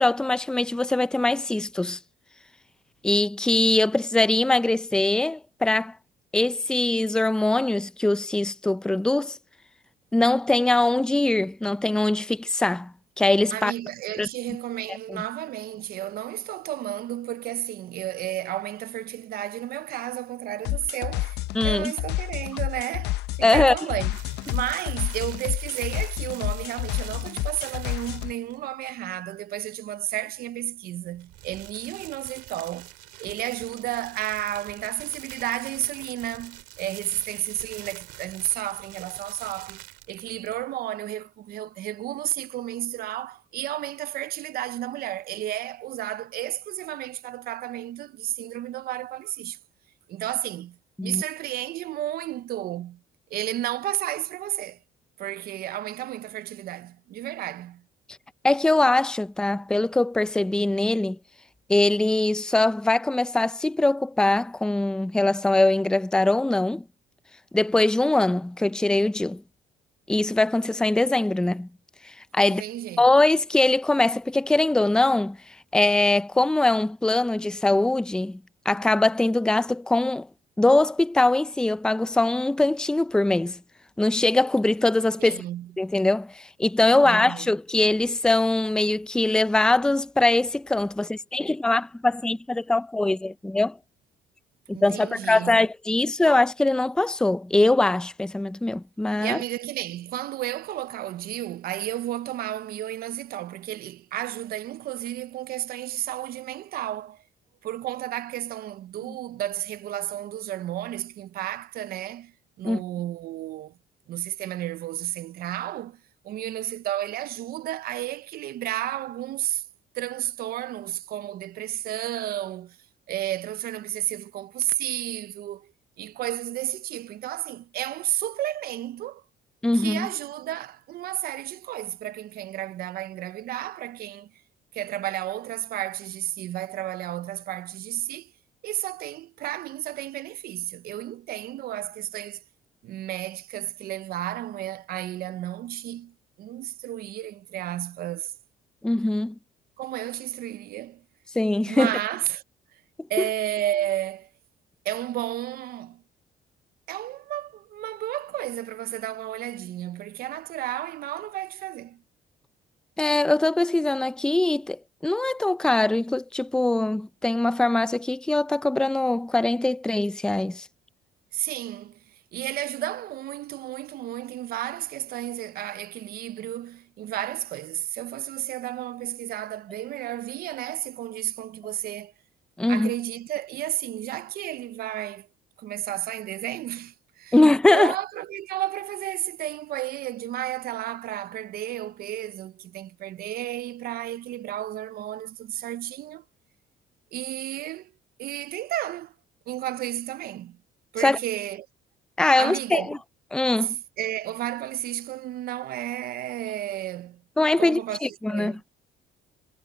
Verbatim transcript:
automaticamente você vai ter mais cistos. E que eu precisaria emagrecer para esses hormônios que o cisto produz não tenha onde ir, não tenha onde fixar. Que aí eles passam. Amiga, eu te recomendo novamente. Eu não estou tomando porque, assim, eu, é, aumenta a fertilidade. No meu caso, ao contrário do seu, eu não Hum. estou querendo, né? Ficar com mãe. Mas eu pesquisei aqui o nome, realmente. Eu não estou te passando nenhum, nenhum nome errado. Depois eu te mando certinho a pesquisa. É mioinositol. Ele ajuda a aumentar a sensibilidade à insulina, é, resistência à insulina que a gente sofre em relação ao S O F, equilibra o hormônio, re- re- regula o ciclo menstrual e aumenta a fertilidade da mulher. Ele é usado exclusivamente para o tratamento de síndrome do ovário policístico. Então, assim, me surpreende muito ele não passar isso para você, porque aumenta muito a fertilidade, de verdade. É que eu acho, tá? Pelo que eu percebi nele, ele só vai começar a se preocupar com relação a eu engravidar ou não depois de um ano que eu tirei o D I U. E isso vai acontecer só em dezembro, né? Aí Entendi. depois que ele começa, porque querendo ou não, é, como é um plano de saúde, acaba tendo gasto com do hospital em si. Eu pago só um tantinho por mês. Não chega a cobrir todas as pesquisas, Sim, entendeu? Então eu acho entendi. que eles são meio que levados para esse canto. Vocês têm que falar para o paciente fazer tal coisa, entendeu? Então só por Entendi. causa disso eu acho que ele não passou. Eu acho, pensamento meu. E Mas amiga, que nem, quando eu colocar o D I U, aí eu vou tomar o mioinositol, porque ele ajuda inclusive com questões de saúde mental, por conta da questão do, da desregulação dos hormônios que impacta, né, hum, no, no sistema nervoso central. O mioinositol ele ajuda a equilibrar alguns transtornos como depressão, é, transtorno obsessivo compulsivo e coisas desse tipo. Então, assim, é um suplemento que uhum. ajuda uma série de coisas. Para quem quer engravidar, vai engravidar. Para quem quer trabalhar outras partes de si, vai trabalhar outras partes de si. E só tem, para mim, só tem benefício. Eu entendo as questões médicas que levaram a ele a não te instruir, entre aspas, Uhum. como eu te instruiria. Sim. Mas é, é um bom... É uma, uma boa coisa para você dar uma olhadinha, porque é natural e mal não vai te fazer. É, eu tô pesquisando aqui e te- não é tão caro. Inclu- Tipo, tem uma farmácia aqui que ela tá cobrando quarenta e três reais. Sim, e ele ajuda muito, muito, muito em várias questões, a equilíbrio, em várias coisas. Se eu fosse você, eu dava uma pesquisada bem melhor, via, né, se condiz com o que você Uhum. acredita. E assim, já que ele vai começar só em dezembro, eu aproveitava para fazer esse tempo aí, de maio até lá, para perder o peso que tem que perder e para equilibrar os hormônios, tudo certinho. E, e tentando, enquanto isso também. Só que, Porque, ah, eu não sei. amiga, Hum, é, ovário policístico não é. não é Como que eu posso impeditivo, né? dizer?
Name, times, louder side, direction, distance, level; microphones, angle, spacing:
voice 1, 0.0-2.0 3.0-5.9 6.3-9.4 10.1-12.9 13.2-13.7 14.2-14.3 21.5-21.9 23.4-23.7 51.0-51.2 58.4-61.2 61.7-66.8 67.5-69.4 70.1-71.7 72.3-72.6 73.0-75.4 75.7-78.4 78.7-80.3 80.6-83.6 84.0-85.4 85.8-93.8 94.7-99.4 112.6-112.8 129.6-130.1 148.8-149.3 151.4-151.9 163.0-170.7 182.6-182.9 187.3-187.9 201.0-201.2 202.2-203.0 203.3-203.8 207.4-208.6, left 2 dB, 5° left, 0.5 m, -22 dB
voice 2, 13.5-24.2 24.5-32.9 33.2-49.6 50.1-53.0 53.3-54.8 55.2-57.8 72.4-73.1 85.2-85.7 86.9-87.5 94.7-95.6 99.2-107.2 107.6-112.3 112.6-113.7 114.1-116.0 116.2-119.7 119.9-122.8 123.1-125.7 126.0-129.2 129.7-134.3 134.7-138.3 138.6-142.4 142.8-148.3 149.8-151.0 151.7-152.4 152.7-152.8 153.1-154.3 154.8-156.0 156.9-162.0 171.3-182.1 182.7-185.3 185.6-187.3 187.7-196.2 197.1-197.9 198.2-199.1 199.5-200.6 200.9-201.7 202.4-202.9 203.6-207.2 207.6-208.6, right 13 dB, 65° right, 0.6 m, -32 dB
sound 1, 20.6-28.3, left 16 dB, 80° left, 0.7 m, -30 dB
sound 2, 24.1-28.6 31.1-40.6, right 17 dB, 90° right, 2.8 m, -45 dB
cardioid pair, 110°, 17 cm